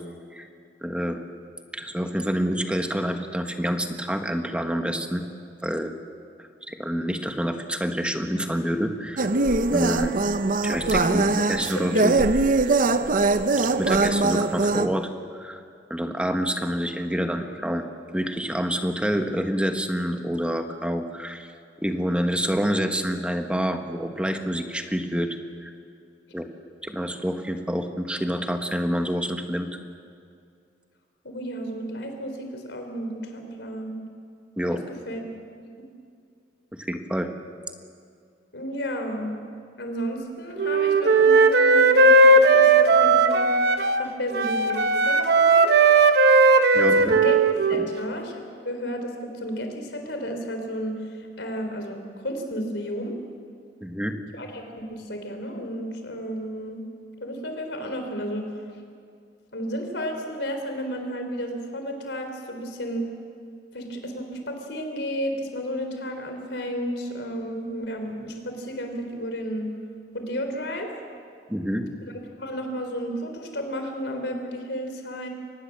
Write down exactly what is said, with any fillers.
Äh, das wäre auf jeden Fall 'ne Möglichkeit. Das kann man einfach dann für den ganzen Tag einplanen am besten, weil ich denke nicht, dass man dafür zwei, drei Stunden fahren würde. Ähm, tja, ich denke, Essen oder so. Mittagessen sucht man vor Ort. Und dann abends kann man sich entweder dann genau, gemütlich abends im Hotel äh, hinsetzen oder genau, irgendwo in ein Restaurant setzen, in eine Bar, wo auch Live-Musik gespielt wird. Ja, ich denke mal, das wird auf jeden Fall auch ein schöner Tag sein, wenn man sowas unternimmt. Oh ja, so mit Live-Musik ist auch ein guter Plan. Ja, Das gefällt mir. auf jeden Fall. Ja, ansonsten habe ich noch überlegt, was wäre so die nächste Woche? Ja, So ein Getty Center. Ich habe gehört, es gibt so ein Getty Center, da ist halt so ein, ähm, also Kunstmuseum. Ich mhm. mag ja Kunst sehr gerne und ähm, da müssen wir auf jeden Fall auch noch hin. Also am sinnvollsten wäre es dann, wenn man halt wieder so vormittags so ein bisschen vielleicht erstmal spazieren geht, dass man so den Tag anfängt. Ähm, ja, einen Spaziergang vielleicht über den Rodeo Drive. Mhm. Dann kann man nochmal so einen Fotostopp machen am Beverly Hills High.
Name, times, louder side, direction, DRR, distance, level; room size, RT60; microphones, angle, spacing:
voice 1, 0.8-1.2 1.7-5.2 5.6-5.9 6.7-9.3 9.7-10.1 10.6-12.2 13.8-15.6 15.9-17.8 18.1-21.5 21.8-25.7 26.3-26.5 26.8-29.7 34.6-34.8 36.8-37.3 46.7-47.1 47.8-47.9 53.8-54.1 71.5-71.8, equal, 5° right, 6 dB, 1.4 m, -27 dB
sound 1, 9.2-14.9, right 3 dB, 50° right, 0.8 m, -22 dB
voice 2, 10.8-12.1 31.2-34.0 34.7-34.8 35.1-35.2 38.5-39.4 39.8-43.5 44.0-45.7 46.8-47.4 47.7-53.2 54.3-56.8 57.2-58.5 59.5-63.1 63.7-69.7 70.1-70.9 72.4-75.3, equal, 80° left, 5 dB, 3.8 m, -32 dB
Wind instrument woodwind instrument, 40.6-44.1 44.3-47.9, right 3 dB, 65° right, 1.2 m, -17 dB
24.0 x 19.5 x 7.5 m, 2.3 s
head